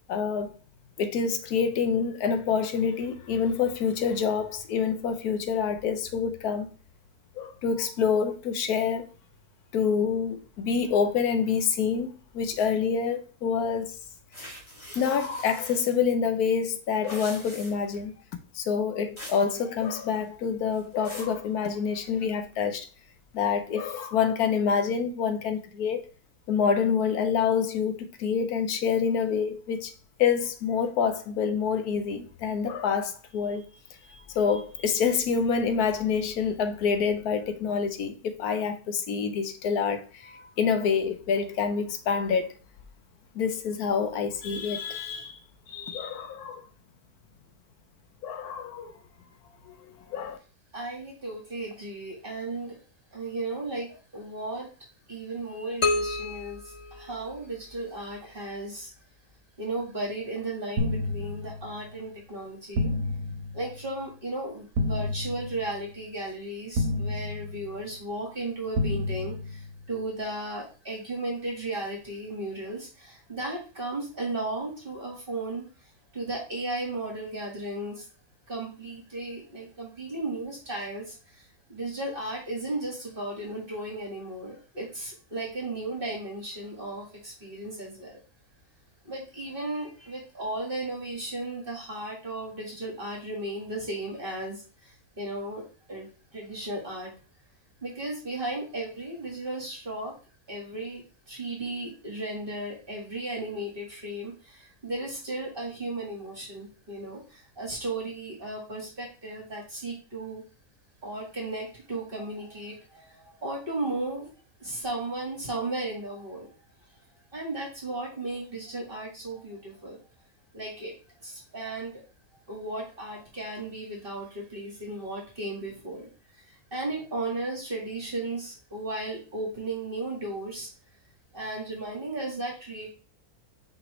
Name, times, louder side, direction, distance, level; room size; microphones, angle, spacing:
voice 1, 0.1-0.6 1.0-6.7 7.4-9.1 9.7-14.0 14.9-18.1 18.5-22.9 23.3-26.0 26.5-29.9 30.2-33.7 34.1-42.5 43.3-45.4 45.7-46.7 48.2-48.9 49.7-50.4, left 6 dB, 85° left, 1.3 m, -27 dB
sound 1, 14.3-16.0 16.9-18.0 19.2-19.5 19.8-20.3 20.7-21.4, equal, 20° left, 2.2 m, -44 dB
voice 2, 50.7-52.7 53.1-54.7 55.1-58.9 59.6-62.9 63.5-78.0 78.5-88.2 89.0-95.6 95.9-97.1 97.8-100.1 100.5-110.4 111.0-114.3 114.6-116.5 117.3-120.0 120.5-120.9 121.2-122.0 122.5-130.7 131.3-132.9, right 2 dB, 35° right, 2.0 m, -35 dB
sound 2, 55.8-57.7, left 3 dB, 55° left, 0.3 m, -29 dB
sound 3, 60.8-61.9 62.8-63.9 64.8-65.9 66.8-67.9 68.8-69.9, left 1 dB, 75° right, 1.4 m, -30 dB
5.9 x 5.0 x 3.1 m
omnidirectional pair, 1.6 m